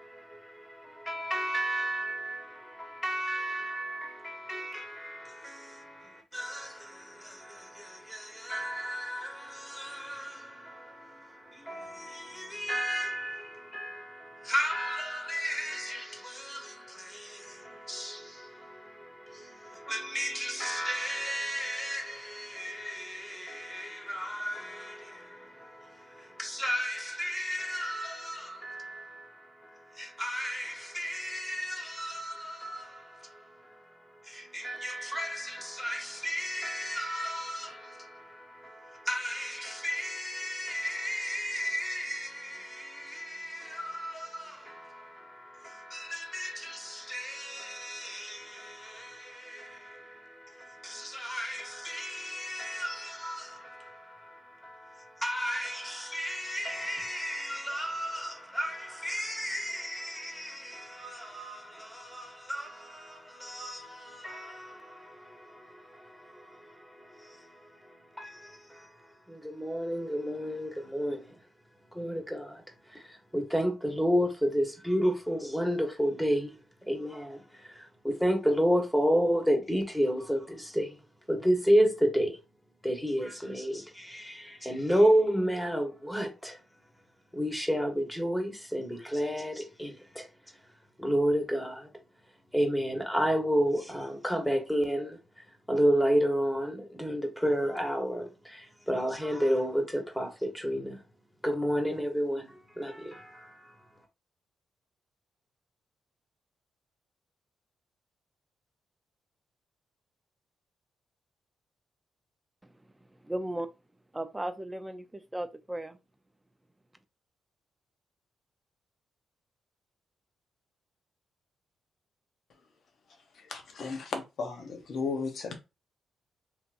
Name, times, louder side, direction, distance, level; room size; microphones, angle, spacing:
voice 1, 0.0-71.4 71.9-82.4 82.8-86.6 87.3-92.0 92.5-101.0 101.4-104.0, equal, 5° left, 1.4 m, -32 dB
voice 2, 112.6-113.7 114.1-116.0, right 1 dB, 15° right, 0.6 m, -37 dB
voice 3, 123.5-125.6, left 4 dB, 70° left, 0.9 m, -35 dB
3.6 x 2.8 x 2.6 m
supercardioid pair, 55°, 0 cm